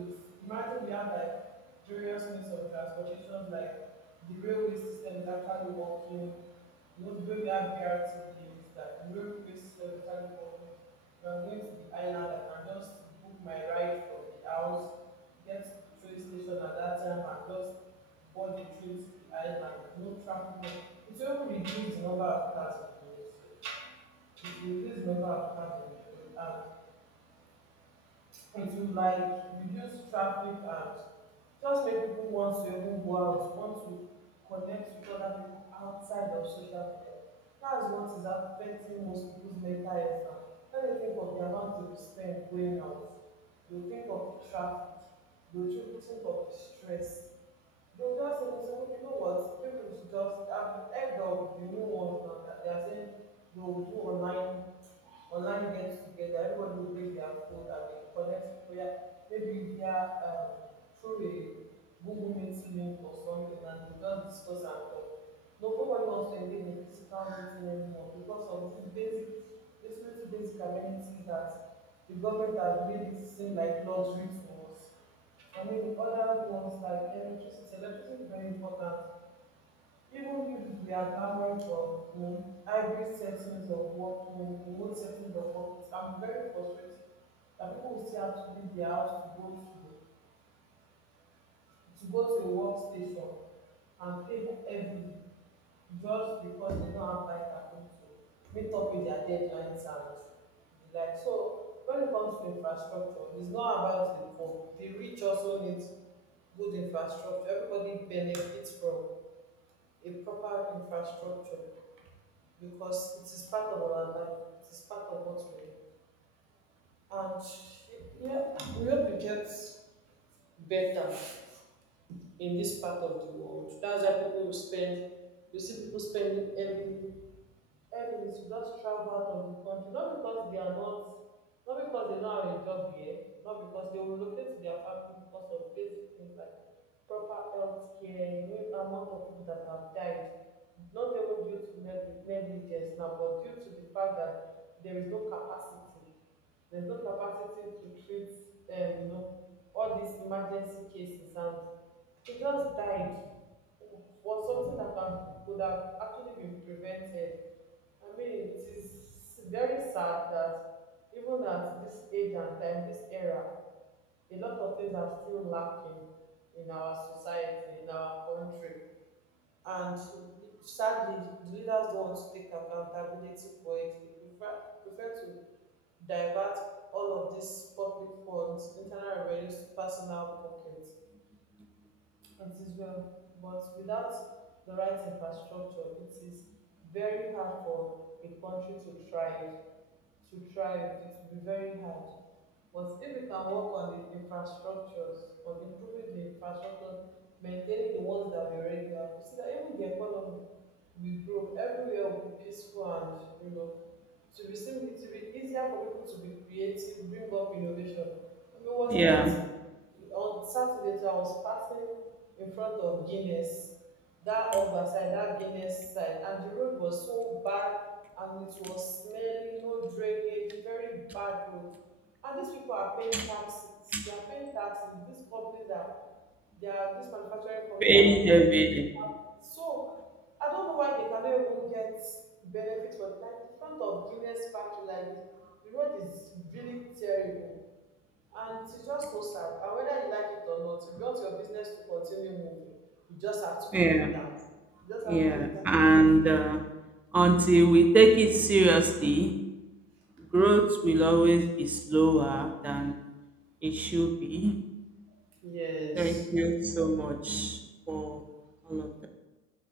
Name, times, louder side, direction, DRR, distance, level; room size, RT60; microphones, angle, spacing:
voice 1, 0.0-10.7 11.1-15.1 15.4-17.7 18.2-26.9 27.3-27.5 27.8-27.9 28.3-31.0 31.6-34.0 34.4-37.2 37.6-40.4 40.7-43.0 43.6-44.8 45.5-47.2 47.9-53.1 53.5-54.6 55.0-58.9 59.3-60.7 61.0-61.5 62.0-65.1 65.6-69.3 69.6-71.5 72.1-75.1 75.3-79.0 80.1-86.9 87.6-89.9 91.9-93.4 94.0-95.2 95.9-98.1 98.4-100.2 100.8-101.5 101.9-105.9 106.5-109.0 110.0-111.7 112.6-114.3 114.7-115.8 117.1-119.7 120.6-121.6 122.4-125.0 125.5-127.1 127.9-131.0 131.7-136.5 137.1-137.7 138.0-140.2 140.8-144.4 144.8-145.6 145.9-146.0 146.7-147.7 148.0-148.2 148.7-149.3 149.7-151.6 152.2-153.1 153.8-157.3 158.0-158.8 159.4-160.5 161.1-163.5 164.3-166.0 166.5-168.7 169.6-173.9 174.2-174.6 175.0-175.4 176.0-176.6 176.9-180.8 182.4-183.0 183.3-184.2 184.7-185.9 186.2-186.3 186.8-187.9 188.2-189.5 190.3-190.9 191.2-192.0 192.7-197.0 197.4-200.4 201.0-203.7 204.3-208.1 208.5-209.2 209.9-211.9 212.4-213.7 214.2-217.8 218.2-221.6 222.2-223.6 223.9-225.9 226.6-228.3 229.0-229.1 229.4-229.9 230.4-235.2 235.4-237.5 238.3-242.7 243.1-244.3 244.8-245.5 255.4-256.3, right 3 dB, 65° right, 0 dB, 1.7 m, -36 dB
voice 2, 208.9-209.3 223.1-223.2 223.9-224.0 227.8-228.9 243.7-244.1 245.1-246.6 247.1-249.3 250.3-252.9 253.6-254.5 256.0-257.6 257.9-258.2 258.7-259.1, right 2 dB, 5° right, 5 dB, 0.3 m, -24 dB
6.2 x 5.9 x 2.9 m, 1.1 s
hypercardioid pair, 85°, 40 cm